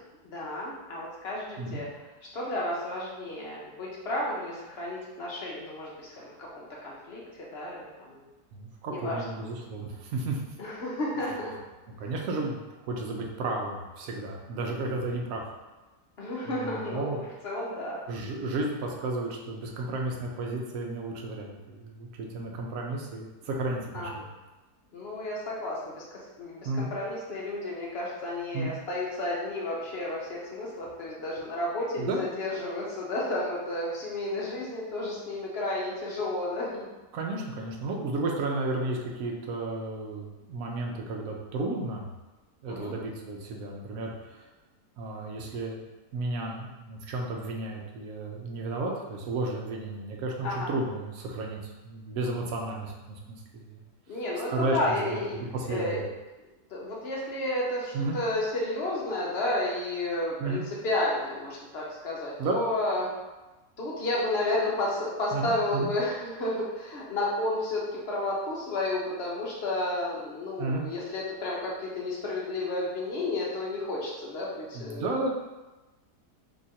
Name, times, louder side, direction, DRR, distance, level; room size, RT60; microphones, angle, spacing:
voice 1, 0.2-1.9 2.3-7.2 7.5-8.3 8.9-9.5 10.6-11.5 16.2-18.0 23.9-24.3 24.9-36.9 42.7-42.9 50.4-50.7 54.1-55.4 55.7-56.0 56.7-63.1 63.8-75.2, left 1 dB, 55° left, -4 dB, 0.7 m, -32 dB
voice 2, 8.5-10.4 12.0-15.4 16.5-17.2 18.1-24.3 26.6-26.9 28.5-28.7 32.0-32.2 37.1-42.1 42.6-44.1 45.0-45.8 46.1-51.6 51.8-53.8 54.5-56.0 57.9-58.2 60.4-60.7 62.4-62.6 65.3-65.9 70.6-70.9 74.7-75.3, right 2 dB, 70° right, 0 dB, 1.0 m, -33 dB
3.0 x 2.5 x 4.1 m, 1.1 s
omnidirectional pair, 1.7 m